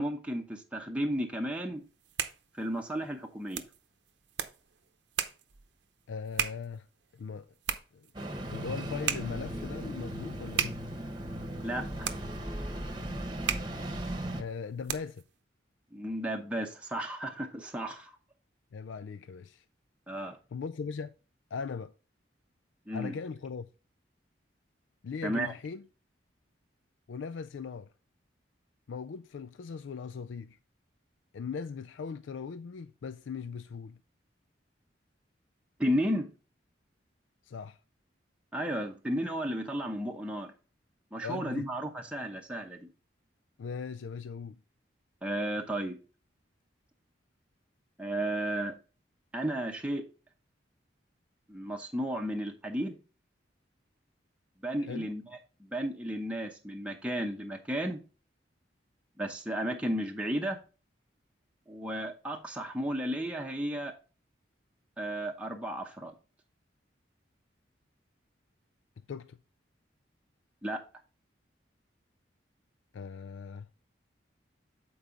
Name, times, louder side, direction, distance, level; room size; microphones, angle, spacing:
voice 1, 0.0-1.8 2.5-3.6 11.6-12.1 15.9-18.1 20.1-20.4 22.9-23.1 25.2-25.5 35.8-36.3 38.5-40.5 41.1-42.9 45.2-46.0 48.0-48.8 49.3-50.1 51.5-53.0 54.6-55.2 55.6-58.0 59.2-60.6 61.7-63.9 65.0-66.1 70.6-70.8, equal, 5° right, 0.8 m, -33 dB
sound 1, 1.8-15.3, right 8 dB, 70° right, 0.7 m, -38 dB
voice 2, 6.1-6.9 7.1-7.5 7.9-8.1 8.5-10.8 14.4-15.2 18.7-19.6 20.5-21.1 21.5-21.9 22.9-23.7 25.0-25.8 27.1-27.9 28.9-30.6 31.3-34.0 37.4-37.8 41.2-41.7 43.6-44.6 54.8-55.1 69.0-69.4 72.9-73.7, left 5 dB, 85° left, 0.4 m, -39 dB
Engine starting, 8.1-14.4, right 1 dB, 25° right, 1.0 m, -37 dB
8.4 x 4.7 x 3.7 m
head